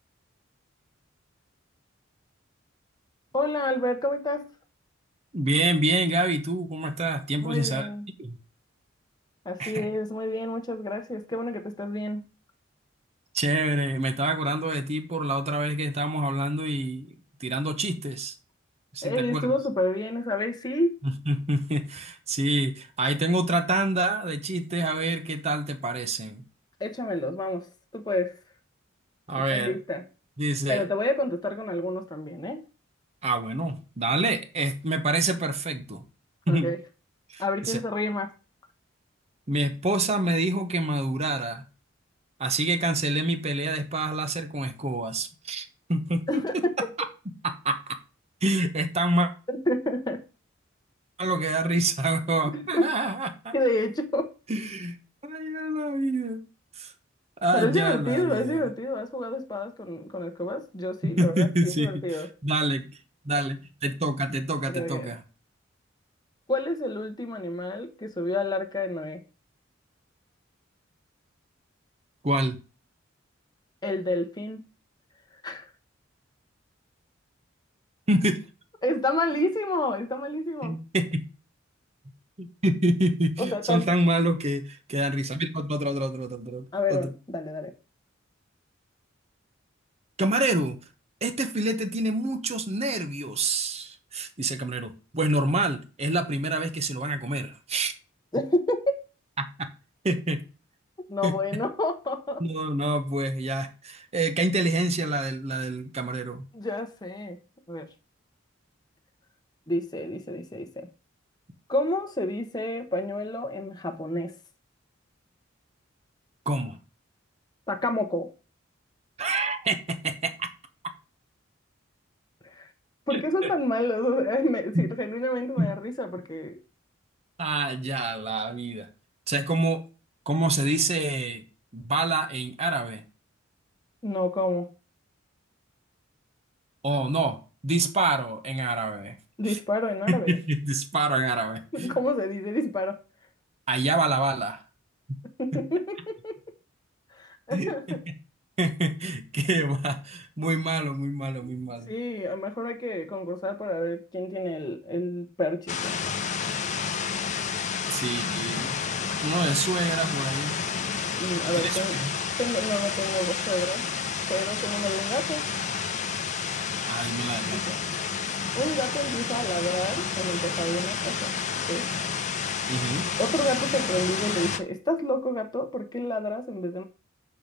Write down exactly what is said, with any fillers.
Hola Albert, ¿cómo estás? Bien, bien, Gaby, ¿tú cómo estás? Tiempo Muy sin saber de bien. ti. Así es, muy bien, muchas gracias. Qué bueno que te estás bien. Chévere, me estaba acordando de ti por la otra vez que estábamos hablando y tirando chistes, si te Eh, estuvo acuerdas. súper bien esa vez, sí. Sí, ahí tengo otra tanda de chistes, a ver qué tal te parecen. Échamelos, vamos, tú puedes. A Estoy ver, lista. Pero te dice, voy a contestar con algunos también, ¿eh? ah, bueno, dale, es- me parece perfecto. Ok. A ver quién se Dice, ríe más. mi esposa me dijo que madurara, así que cancelé mi pelea de espadas láser con escobas. Es tan lo que da risa, weón. Y de hecho, Ay, a la vida. pero es Allá la divertido, es vida. divertido. ¿Has jugado espadas con, con escobas? Yo sí, la verdad, sí, es Sí, divertido. dale, dale, te toca, te toca, te Ok. toca. ¿Cuál es el último animal que subió al arca de Noé? ¿Cuál? El delfín. Está malísimo, está malísimo. O sea, Son tan... tan malos que, que dan risa. Mira, otro, otro, otro, otro, otro, A otro. ver, dale, dale. Camarero, este filete tiene muchos nervios. Dice el camarero. Pues normal, es la primera vez que se lo van a comer. No, bueno. No, no, pues ya. Eh, qué inteligencia la del, la del camarero. Ya sé. A ver, dice, dice, dice, dice. ¿Cómo se dice pañuelo en japonés? ¿Cómo? Takamoko. ¿Por qué son tan malos? O sea, me- sí, genuinamente me da risa porque Ah, ya, la vida. O sea, es como, ¿cómo se dice bala en árabe? no, ¿cómo? Oh, no, disparo en árabe. Disparo en árabe. Disparo en árabe. ¿Cómo se dice disparo? Allá va la bala. Qué va. Muy malo, muy malo, muy malo. Sí, a lo mejor hay que concursar para ver quién tiene el, el peor chiste. Sí. Uno de suegras por ahí. Mm, A ver, ¿Tienes ten- suegra? tengo, no, no tengo suegros, pero tengo uno de un gato. Ay, me la de gato. Dice, un gato empieza a ladrar en el tejado de una casa, ¿sí? Ujú. Otro gato sorprendido le dice, ¿estás loco, gato? ¿Por qué ladras en vez de...?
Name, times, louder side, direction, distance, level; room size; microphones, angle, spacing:
voice 1, 3.3-4.5 7.4-8.1 9.4-12.2 19.0-21.0 26.8-27.7 27.9-28.3 29.5-30.0 30.7-32.6 36.5-36.8 37.4-38.3 46.3-46.8 49.5-50.2 52.5-52.9 53.5-54.3 57.5-62.3 64.7-65.1 66.5-69.2 73.8-74.6 75.4-75.6 78.8-80.8 83.4-83.8 86.7-87.7 98.3-99.0 101.1-102.4 106.5-107.4 107.7-107.9 109.7-110.9 111.7-114.3 117.7-118.3 122.4-122.7 123.1-126.6 134.0-134.7 139.4-140.4 141.7-142.9 145.4-146.4 147.2-148.0 151.4-151.5 151.9-155.9 161.2-162.0 162.4-163.8 164.3-165.4 167.4-167.7 168.5-171.4 171.7-171.9 173.2-176.8, left 1 dB, 20° left, 1.0 m, -29 dB
voice 2, 5.3-8.4 9.6-9.9 13.3-17.1 17.4-18.3 18.9-19.5 21.0-26.4 29.3-29.8 30.4-30.9 33.2-36.0 36.5-36.7 37.3-37.8 39.5-41.6 42.4-46.6 47.4-48.0 48.4-49.3 51.2-53.5 54.5-56.4 56.8-56.9 57.4-58.6 61.0-62.9 63.2-65.2 72.2-72.6 78.1-78.4 80.6-81.2 82.4-87.1 90.2-90.8 91.2-97.9 99.4-99.7 100.0-100.4 101.2-101.3 102.4-106.5 116.5-116.8 119.2-120.5 123.1-123.5 124.7-124.8 125.6-125.7 127.4-128.9 129.3-129.8 130.3-131.4 131.7-133.0 136.8-137.4 137.6-139.2 139.4-139.6 140.1-142.0 143.7-144.6 145.1-145.2 147.5-147.7 148.6-151.9 157.9-158.7 159.2-160.6 161.6-162.1 166.8-167.8 172.7-173.1, right 2 dB, 35° right, 1.0 m, -27 dB
sound 1, 155.7-174.6, left 6 dB, 40° left, 0.6 m, -30 dB
6.8 x 4.6 x 5.3 m
head